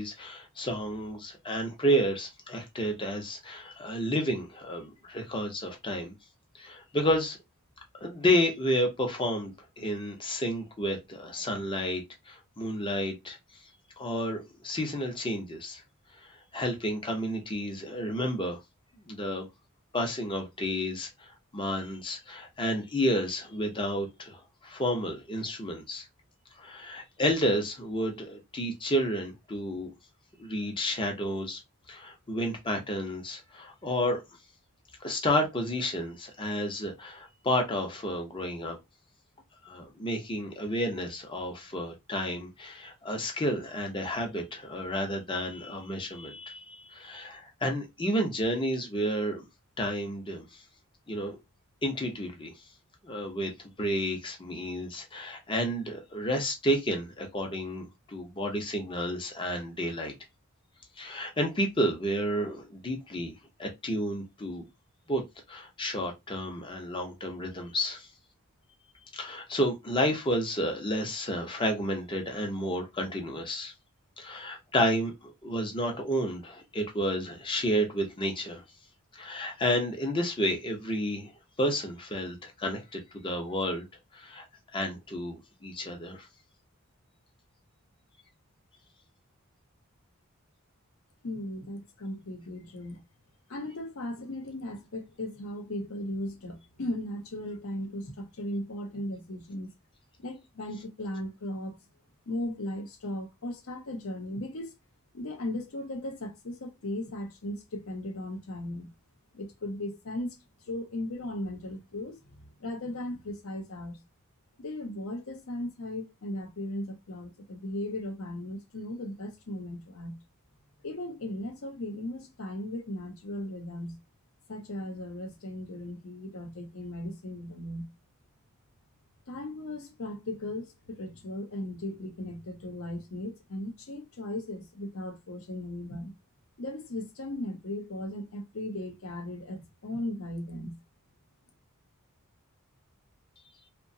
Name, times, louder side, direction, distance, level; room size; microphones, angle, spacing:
voice 1, 0.0-6.1 6.6-7.4 8.0-13.4 14.0-15.8 16.2-18.6 19.1-19.5 19.9-26.1 26.6-29.9 30.4-31.6 31.9-34.2 35.0-38.8 39.6-49.5 49.8-50.6 51.1-51.4 51.8-52.5 53.0-53.5 53.8-60.1 61.0-64.6 65.1-65.2 65.5-68.1 69.1-73.7 74.2-78.6 79.1-81.3 81.6-83.9 84.1-84.4 84.7-86.3, equal, 20° left, 0.6 m, -31 dB
voice 2, 91.2-93.0 93.5-99.7 100.2-101.8 102.3-104.7 105.1-108.9 109.3-110.4 110.7-114.0 114.6-120.2 120.8-124.0 124.5-127.9 129.3-136.1 136.6-140.8, left 1 dB, 65° left, 0.7 m, -37 dB
2.8 x 2.2 x 2.6 m
head